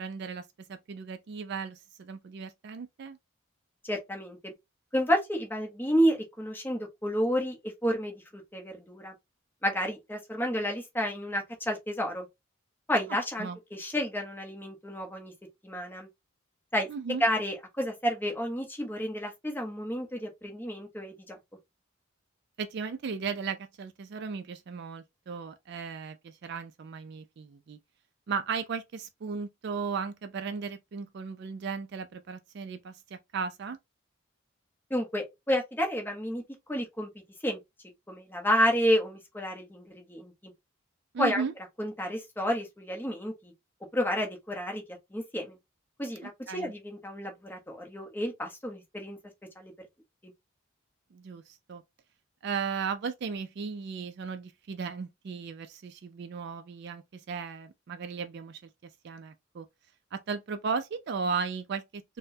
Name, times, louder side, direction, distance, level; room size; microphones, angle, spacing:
voice 1, 0.0-3.2 13.4-13.6 16.9-17.2 22.6-27.8 28.3-33.8 41.1-41.5 46.2-46.7 51.1-51.8 52.4-58.6 59.0-59.7 60.1-62.2, right 5 dB, 55° right, 0.3 m, -36 dB
voice 2, 3.8-4.5 4.9-9.1 9.6-12.3 12.9-15.3 15.6-16.1 16.7-16.9 17.2-21.4 34.9-36.4 36.7-37.1 37.4-37.6 38.1-40.5 41.2-41.4 41.8-43.5 43.9-44.8 45.1-45.6 46.0-49.2 49.6-49.7, equal, 10° left, 0.8 m, -30 dB
4.2 x 2.1 x 2.6 m
head